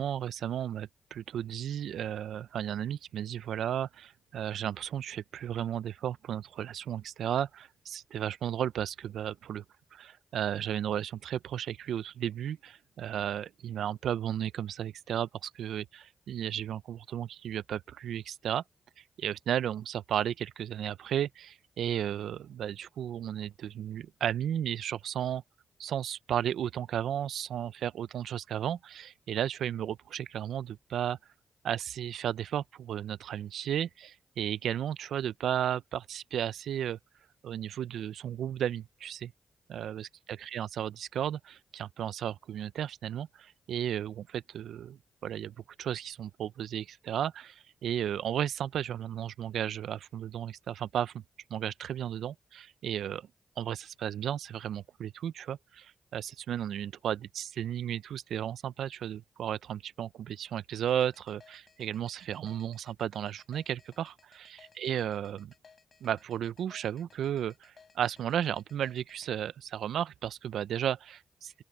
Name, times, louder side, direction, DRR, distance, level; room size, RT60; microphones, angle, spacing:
voice 1, 0.0-9.6 9.9-18.6 19.0-25.4 25.8-31.2 31.6-37.0 37.4-39.3 39.7-51.2 51.5-53.3 53.6-65.5 66.0-71.5, right 10 dB, 80° right, 0.6 m, -34 dB
sound 1, 60.9-69.3, left 5 dB, 55° left, 4.1 m, -60 dB
open air
supercardioid pair, 45°, 0 cm